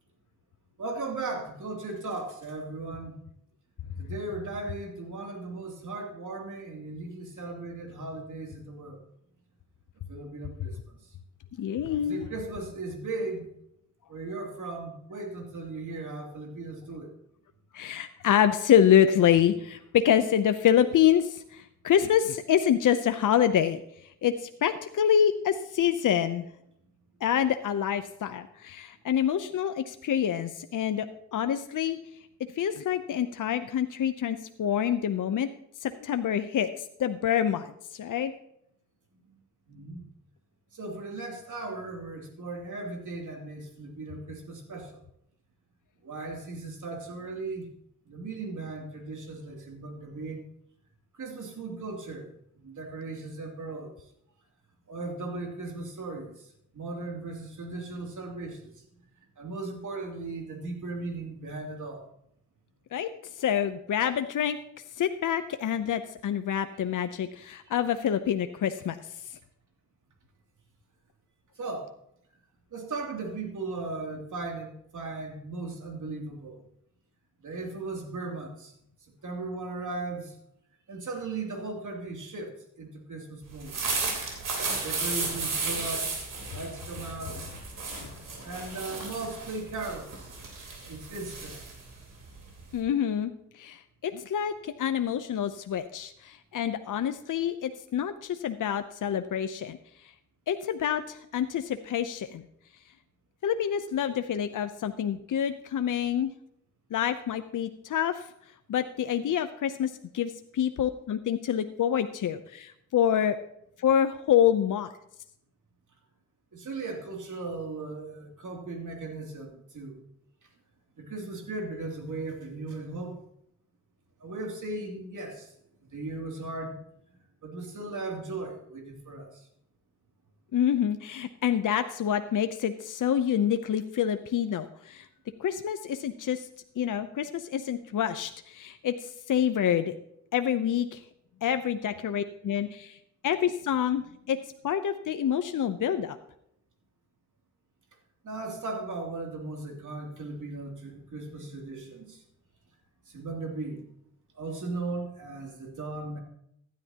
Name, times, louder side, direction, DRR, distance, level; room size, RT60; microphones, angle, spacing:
voice 1, 0.8-3.2 4.0-9.0 10.1-11.0 11.9-13.5 14.1-17.1 39.3-39.4 39.7-40.0 40.7-45.0 46.0-47.7 48.0-50.4 51.2-52.3 52.5-53.9 54.9-56.5 56.7-58.8 59.4-62.1 71.6-71.9 72.7-76.6 77.4-78.7 79.1-80.3 80.9-83.8 84.8-86.1 86.5-87.4 88.4-90.4 90.9-91.5 116.5-119.9 121.0-123.2 124.2-125.5 125.9-126.8 127.4-129.4 148.2-152.2 153.1-153.9 154.3-156.2, right 3 dB, 70° right, 2 dB, 2.9 m, -37 dB
voice 2, 11.6-12.3 17.7-23.8 24.2-26.4 27.2-32.0 32.6-35.5 35.8-36.7 37.0-38.3 62.9-63.1 63.4-64.6 65.0-69.0 88.0-88.1 92.7-99.8 100.5-102.4 103.4-106.3 106.9-108.2 108.7-113.4 113.8-114.9 130.5-135.1 135.4-136.5 136.8-139.9 140.3-141.0 141.4-143.0 143.2-144.4 144.6-146.2, left 9 dB, 80° left, 9 dB, 0.7 m, -26 dB
sound 1, 83.5-92.8, right 4 dB, 90° right, 3.4 m, -34 dB
15.5 x 10.5 x 2.9 m, 0.72 s
cardioid pair, 50°, 31 cm